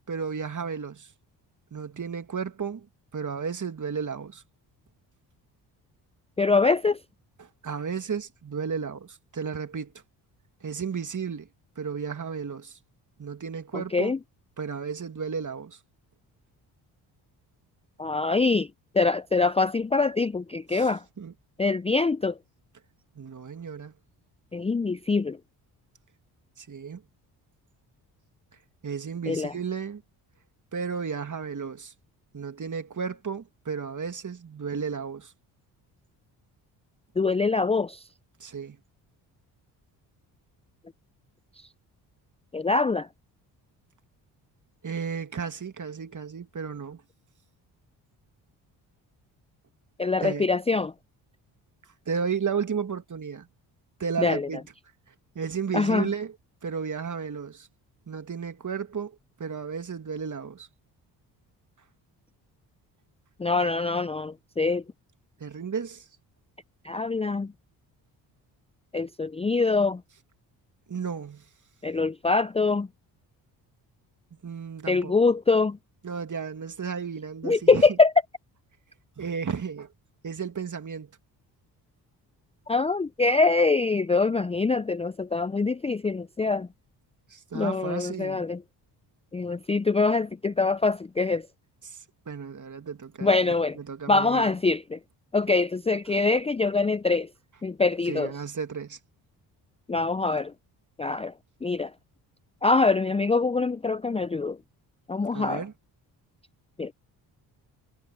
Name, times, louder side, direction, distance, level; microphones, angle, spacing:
voice 1, 0.1-1.1 1.7-2.9 3.1-4.4 7.4-9.9 10.6-11.5 11.8-12.8 13.2-14.1 14.6-15.8 20.7-20.9 21.2-21.3 23.2-23.9 26.6-27.0 28.8-30.0 30.7-31.9 32.3-35.3 38.4-38.8 44.8-47.0 50.2-50.5 52.1-53.5 54.0-54.6 55.3-56.3 56.6-57.7 58.1-60.7 65.4-66.0 70.9-71.4 74.4-75.1 76.0-77.8 79.2-79.9 80.2-81.1 87.3-88.4 91.8-92.0 92.3-93.3 93.8-94.5 98.1-99.0 105.3-105.7, right 6 dB, 40° right, 2.5 m, -33 dB
voice 2, 6.4-7.0 13.7-14.2 18.0-18.7 18.9-21.0 21.6-22.4 24.5-25.4 29.3-29.5 37.2-38.0 42.5-43.1 50.0-50.9 54.2-54.5 55.7-56.1 63.4-64.8 66.8-67.5 68.9-70.0 71.8-72.9 74.9-75.8 77.4-78.1 82.7-86.7 87.5-88.6 89.3-91.5 93.2-93.8 94.1-95.0 95.3-97.3 97.6-98.3 99.9-100.5 101.0-101.3 101.6-101.9 102.6-104.6 105.1-105.6 106.8-106.9, left 3 dB, 15° left, 0.5 m, -24 dB
supercardioid pair, 55°, 48 cm